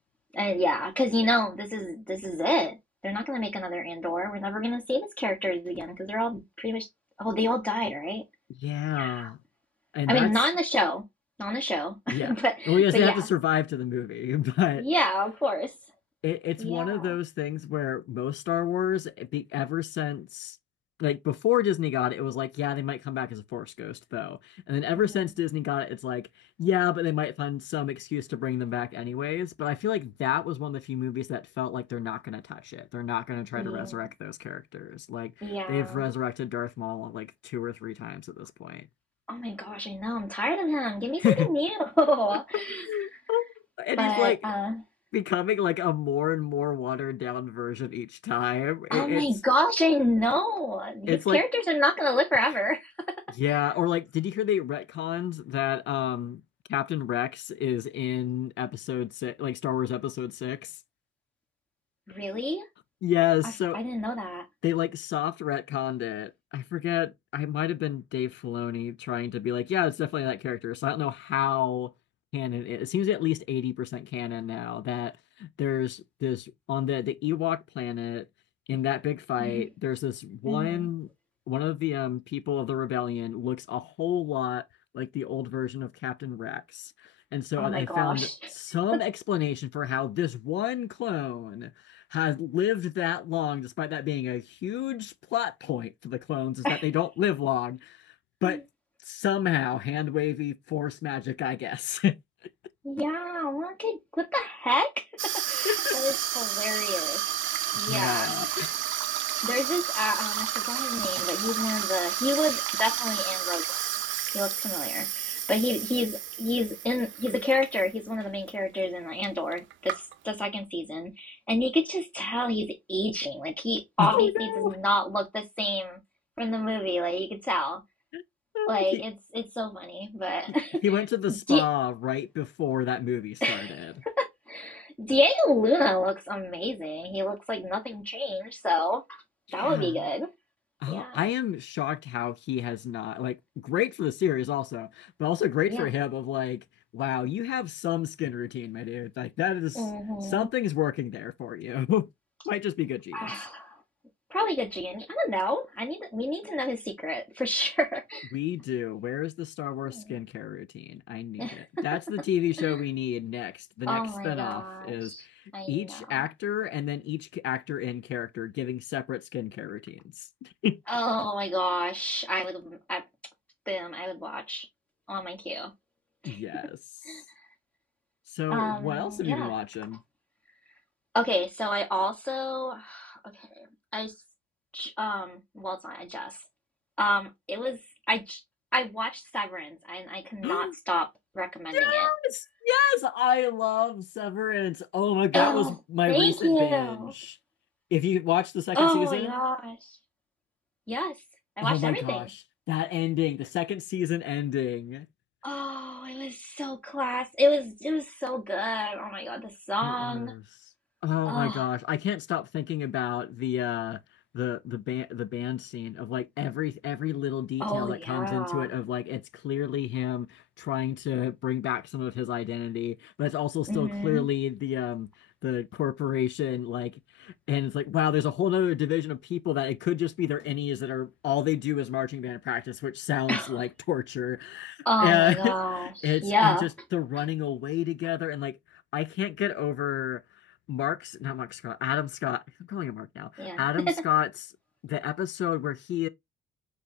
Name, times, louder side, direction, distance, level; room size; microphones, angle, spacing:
voice 1, 0.3-2.8 3.0-6.9 7.2-8.2 9.0-9.3 10.1-11.0 11.4-13.3 14.8-15.7 16.6-17.2 25.0-25.3 33.6-34.1 35.4-36.0 39.3-42.9 44.0-44.8 48.9-52.9 62.1-62.7 63.4-64.4 79.4-79.7 80.5-80.9 87.6-88.4 96.6-96.8 98.4-98.6 102.8-107.2 107.8-108.3 109.4-113.8 114.3-119.9 120.2-126.0 126.4-127.8 128.7-130.8 131.3-131.6 133.4-139.0 139.5-140.3 140.9-141.3 145.7-145.9 149.7-150.5 153.1-153.7 154.3-158.3 159.8-160.2 161.4-161.8 162.6-162.7 163.9-165.2 165.5-166.2 170.9-173.0 173.7-174.7 175.1-175.7 176.2-176.4 177.0-177.2 178.5-179.5 181.1-183.5 183.9-184.1 184.7-186.4 187.0-187.8 188.1-188.4 188.7-191.1 191.3-192.1 195.3-195.7 196.1-197.1 198.7-200.0 200.9-201.1 201.6-202.3 205.4-210.3 211.2-211.7 217.6-218.7 223.7-224.3 233.3-233.5 234.8-236.6 243.4-243.9, left 1 dB, 5° left, 1.3 m, -29 dB
voice 2, 8.6-9.4 9.9-10.3 12.1-12.3 12.7-14.8 16.2-20.6 21.0-26.3 26.6-38.9 41.2-41.5 42.5-44.4 45.1-49.3 51.1-51.4 53.4-56.4 56.7-60.7 63.0-63.8 64.6-71.9 72.3-78.3 78.7-81.1 81.5-84.6 84.9-98.0 98.4-98.6 99.1-102.2 105.6-106.0 107.7-108.8 124.0-124.8 128.1-128.2 128.5-129.0 130.8-133.9 139.5-139.9 140.8-146.6 146.9-149.9 150.2-152.1 152.5-153.3 158.3-165.3 165.7-170.8 176.2-176.8 178.3-180.0 190.4-190.7 191.7-197.4 197.9-199.4 201.6-202.4 202.7-205.1 209.8-210.4 211.0-214.0 214.3-225.1 225.4-226.9 227.2-238.6 238.9-240.2 240.7-242.4 242.7-244.3 244.8-246.1, left 12 dB, 65° left, 0.4 m, -29 dB
Water tap faucet / Sink (filling or washing), 105.2-117.9 118.2-118.5 119.2-119.3 119.5-120.4, right 12 dB, 75° right, 0.5 m, -31 dB
4.4 x 3.3 x 2.7 m
cardioid pair, 90°, 20 cm